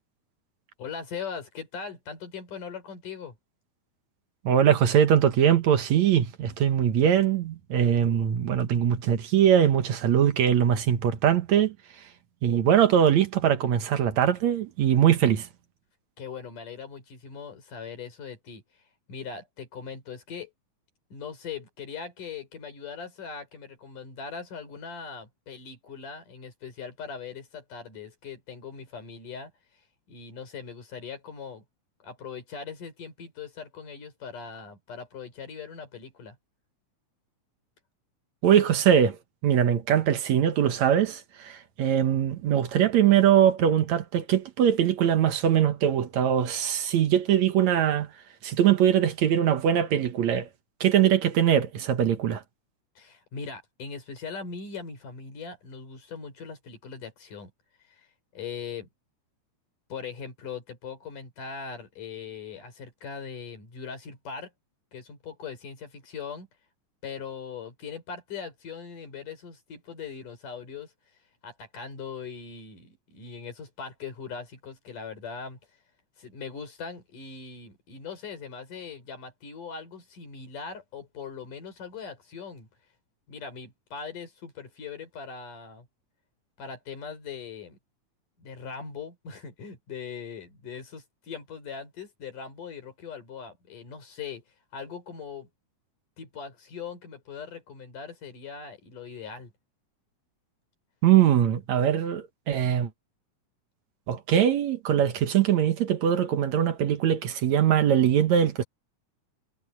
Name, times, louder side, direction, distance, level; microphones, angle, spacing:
voice 1, 0.8-3.4 16.2-20.5 21.1-29.5 30.1-31.6 32.0-36.4 53.0-57.5 57.8-58.9 59.9-64.5 64.9-66.5 67.0-70.9 71.4-75.6 76.2-82.7 83.3-85.9 86.6-87.8 88.4-94.4 94.7-95.5 96.2-99.5, left 6 dB, 85° left, 6.2 m, -40 dB
voice 2, 4.5-11.7 12.4-15.5 38.4-39.2 39.4-48.1 48.4-50.5 50.8-52.4 101.0-102.9 104.1-108.6, right 9 dB, 65° right, 2.5 m, -22 dB
omnidirectional pair, 3.6 m